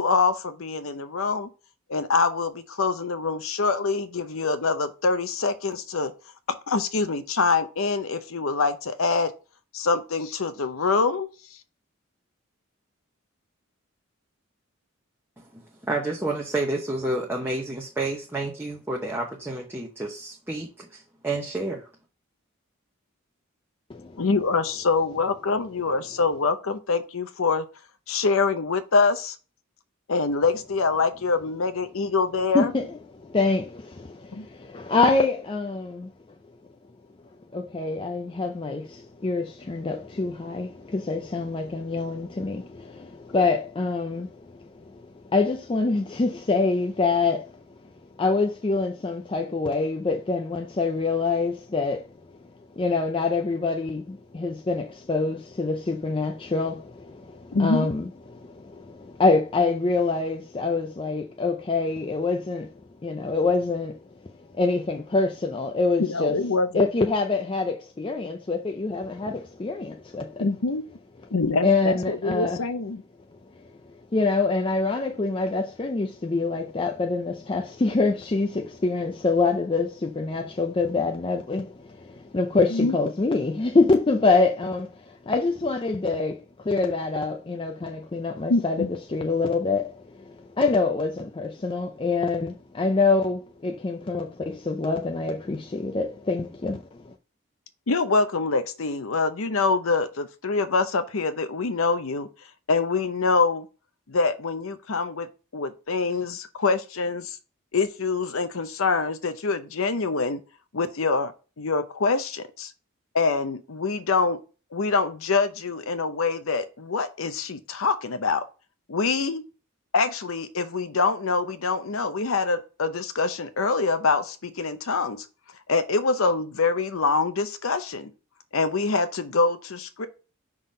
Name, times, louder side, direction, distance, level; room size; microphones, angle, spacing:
voice 1, 0.0-1.5 1.9-6.1 6.7-9.3 9.7-11.3 24.2-27.6 28.1-29.4 30.1-32.7 34.3-34.5 57.5-57.9 66.0-66.9 70.4-70.8 71.3-73.0 82.7-83.0 88.5-88.9 97.9-102.3 102.7-103.7 104.1-107.4 107.7-110.4 110.7-111.3 111.6-112.7 113.1-114.4 114.7-118.4 118.9-119.4 119.9-125.2 125.7-128.1 128.5-130.1, left 4 dB, 70° left, 0.7 m, -25 dB
voice 2, 15.4-21.9, right 2 dB, 10° right, 0.8 m, -30 dB
voice 3, 23.9-24.2 32.5-32.9 33.2-36.1 37.5-47.6 48.2-52.1 52.7-62.7 63.0-66.4 66.7-70.4 71.6-72.6 74.1-97.1, left 3 dB, 25° left, 0.4 m, -25 dB
5.8 x 3.8 x 5.1 m
head